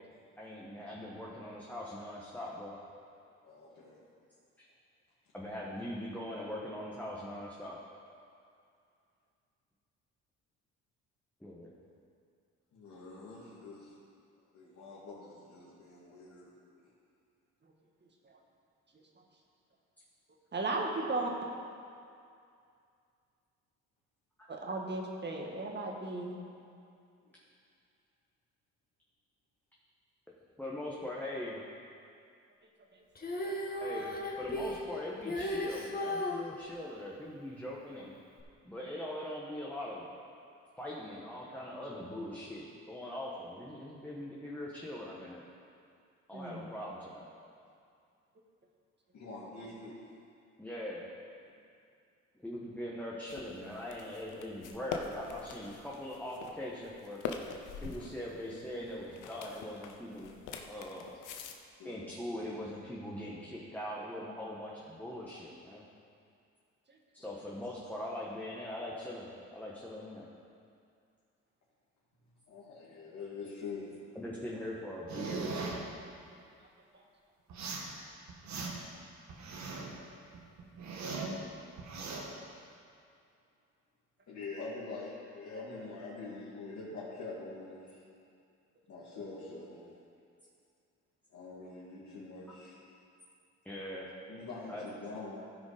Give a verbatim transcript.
I ain't, I've been working on this house nonstop, bro. I've been having music going and working on this house nonstop. Yeah. No, that's just, I think motherfuckers is just being weird. A lot of people on, on this street, everybody be. For the most part, hey, hey, for the most part, it be chill. It be real chill there. People be joking, and but it don't, it don't be a lot of fighting and all kind of other bullshit going off. Of it. It, it, it, be, it be real chill when I'm in there. I don't have no problems in there. You want district? Yeah. People can be in there chilling, man. I ain't, it, it's rare. I, I've seen a couple of altercations where people said what they said that was done. It wasn't people uh, into it. It wasn't people getting kicked out. It wasn't a whole bunch of bullshit, man. So for the most part, I like being there. I like chilling. I like chilling in there. Oh, yeah, that is true. I've been sitting here for a few years. Yeah, I be like, yeah, I'm in my, I be in these little hip hop chat rooms myself, so I don't really do too much. Yeah. There's not much going on.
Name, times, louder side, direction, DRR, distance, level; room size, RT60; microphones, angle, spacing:
voice 1, 0.4-2.8 5.3-7.8 11.4-11.7 24.4-24.5 24.7-24.9 30.6-31.6 33.8-38.1 38.6-40.0 40.8-45.4 46.3-47.3 50.6-51.1 52.4-57.2 57.8-60.3 60.6-61.2 61.8-65.8 67.1-70.3 74.1-75.6 93.6-94.1 94.7-94.8, left 1 dB, 5° left, -5 dB, 1.4 m, -41 dB
voice 2, 3.4-4.0 12.7-13.9 14.5-16.5 49.1-50.0 61.8-62.1 72.5-73.9 84.3-88.0 88.9-89.8 91.3-92.8 94.3-95.4, left 3 dB, 65° left, -8 dB, 2.4 m, -45 dB
voice 3, 20.5-21.3 24.5-26.4 46.3-46.7, right 2 dB, 35° right, 0 dB, 1.7 m, -35 dB
Female singing, 33.2-36.4 38.4-38.5, left 1 dB, 30° left, 1.7 m, -35 dB
sound 1, 53.3-61.6, left 6 dB, 85° left, 0.8 m, -44 dB
sound 2, 75.1-75.8 77.5-77.9 78.3-78.9 79.3-79.9 80.3-81.4 81.8-82.2, right 4 dB, 65° right, 1.6 m, -39 dB
15.5 x 5.2 x 5.1 m, 2.4 s
cardioid pair, 90°, 30 cm